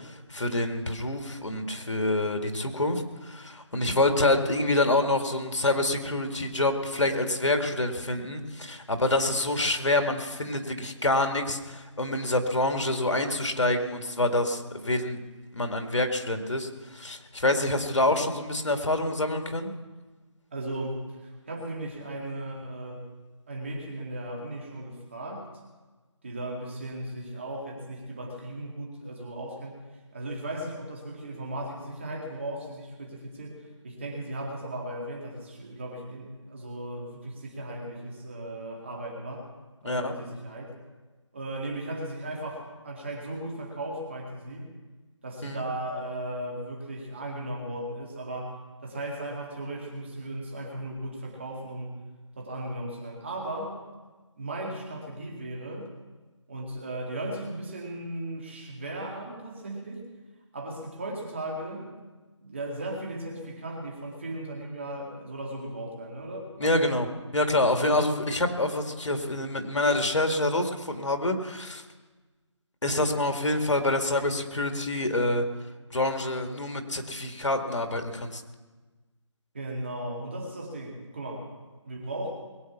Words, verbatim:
für den Beruf und für die Zukunft. Und ich wollte halt irgendwie dann auch noch so einen Cybersecurity-Job vielleicht als Werkstudent finden, aber das ist so schwer, man findet wirklich gar nichts, um in dieser Branche so einzusteigen, und zwar das, während man ein Werkstudent ist. Ich weiß nicht, hast du da auch schon so ein bisschen Erfahrung sammeln können? Also, ich habe eigentlich eine, ein Mädchen in der Uni schon gefragt, die da ein bisschen sich auch jetzt nicht übertrieben gut also auskennt. Also ich weiß nicht, ob das wirklich Informatik-Sicherheit, worauf sie sich spezifiziert. Ich denke, sie hat das aber auch erwähnt, dass es, glaube ich, also wirklich sicherheitliches äh, Arbeiten war. Ja. Sicherheit. Äh, nämlich hat sie sich einfach anscheinend so gut verkauft, meinte sie, dass sie mhm. da äh, wirklich angenommen worden ist. Aber das heißt einfach, theoretisch müssten wir uns einfach nur gut verkaufen, um dort angenommen zu werden. Aber meine Strategie wäre, und äh, die hört sich ein bisschen schwer an tatsächlich, aber es gibt heutzutage ja sehr viele Zertifikate, die von vielen Unternehmen ja so oder so gebraucht werden, oder? Ja, genau. Ja klar. Auf, also ich habe, was ich mit meiner Recherche herausgefunden habe, ist, dass man auf jeden Fall bei der Cybersecurity-Branche äh, nur mit Zertifikaten arbeiten kannst. Genau. Und das ist das Ding. Guck mal, wir brauchen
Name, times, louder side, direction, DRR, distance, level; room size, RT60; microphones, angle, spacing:
voice 1, 0.0-15.2 15.5-19.7 39.8-40.1 45.4-45.6 66.6-67.1 67.3-71.8 72.8-75.5 75.9-78.4, left 2 dB, 70° left, 5 dB, 2.0 m, -27 dB
voice 2, 20.5-23.1 23.5-25.5 26.2-29.8 30.1-39.5 39.8-40.8 41.3-44.7 45.2-52.0 52.4-53.9 54.4-55.9 56.5-60.1 60.5-61.9 62.4-67.0 79.5-81.5 81.8-82.3, right 1 dB, 25° right, -1 dB, 2.3 m, -36 dB
21.5 x 9.0 x 6.0 m, 1.3 s
figure-of-eight pair, 175°, 16 cm